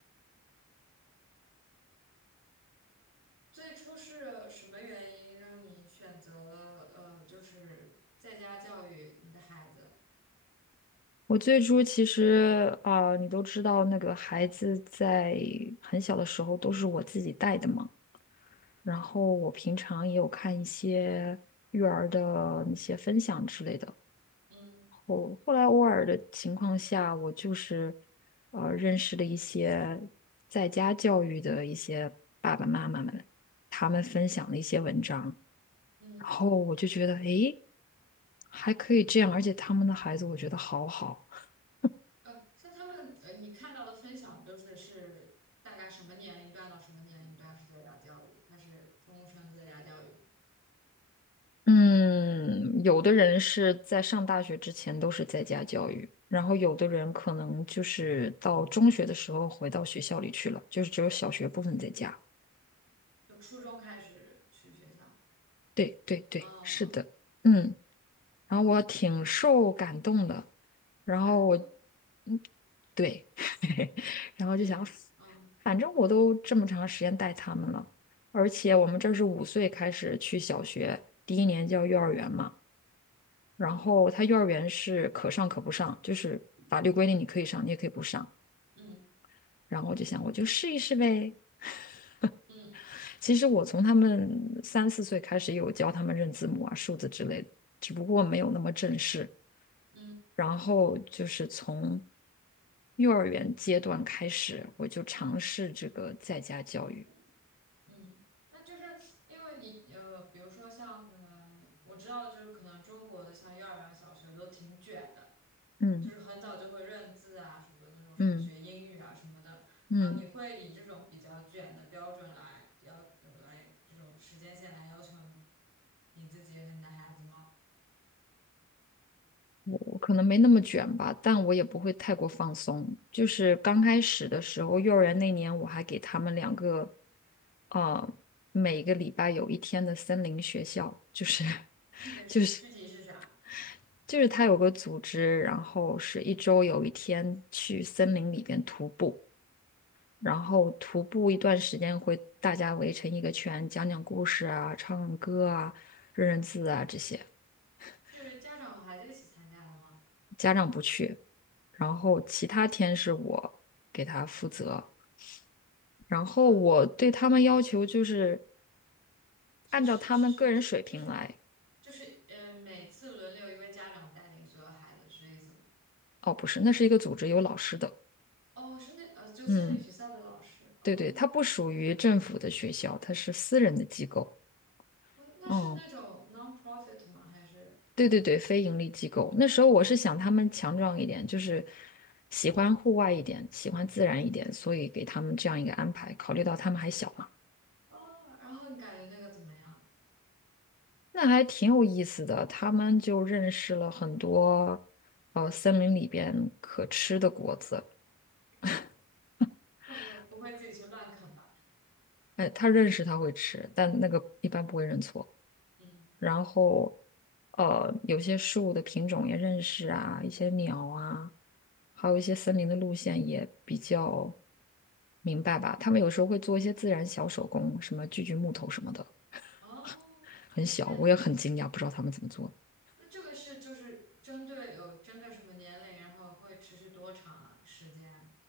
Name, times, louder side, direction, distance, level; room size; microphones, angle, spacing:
voice 1, 3.5-10.0 24.5-24.9 36.0-36.4 42.2-45.3 45.6-50.2 63.3-65.2 66.4-67.0 71.2-71.7 74.6-74.9 75.2-75.5 83.7-83.9 86.6-86.7 88.8-89.1 92.5-92.9 99.9-100.1 105.1-105.5 107.0-107.2 107.9-108.2 108.5-115.3 116.0-125.4 126.1-127.5 142.0-143.3 158.1-160.0 166.4-166.6 169.7-171.2 171.8-175.7 178.6-181.3 185.2-187.8 197.9-199.8 209.9-211.6 215.8-216.1 229.6-230.3 230.8-231.0 233.0-238.3, right 1 dB, 70° right, 3.9 m, -49 dB
voice 2, 11.3-17.9 18.8-21.4 21.7-23.9 25.1-27.9 28.5-30.1 30.5-32.1 32.4-33.2 33.7-35.3 36.2-37.5 38.5-41.4 41.8-41.9 51.7-62.2 65.8-67.0 67.4-67.8 68.5-70.4 71.1-71.6 72.3-72.4 73.0-74.9 75.7-77.8 78.3-81.0 81.3-82.5 83.6-86.4 86.7-88.3 89.7-91.3 91.6-92.3 93.0-97.5 97.8-99.3 100.4-102.0 103.0-107.0 115.8-116.1 118.2-118.5 119.9-120.2 129.7-136.9 137.7-138.1 138.5-141.6 141.9-142.1 142.3-142.6 143.5-143.8 144.1-149.1 150.2-155.8 156.1-157.2 157.8-157.9 160.4-161.2 161.8-163.5 163.9-164.9 165.2-165.4 166.1-168.4 169.7-171.3 176.2-177.9 179.5-179.8 180.8-184.3 185.5-185.8 188.0-191.9 192.3-197.3 201.1-204.8 205.3-207.8 208.6-208.9 209.4-209.5 209.9-210.1 212.4-215.2 216.2-216.9 217.6-221.3 222.0-224.3 225.2-229.0 229.3-229.5 229.8-229.9 230.5-232.5, left 4 dB, 40° left, 0.5 m, -28 dB
15.5 x 14.0 x 2.5 m
head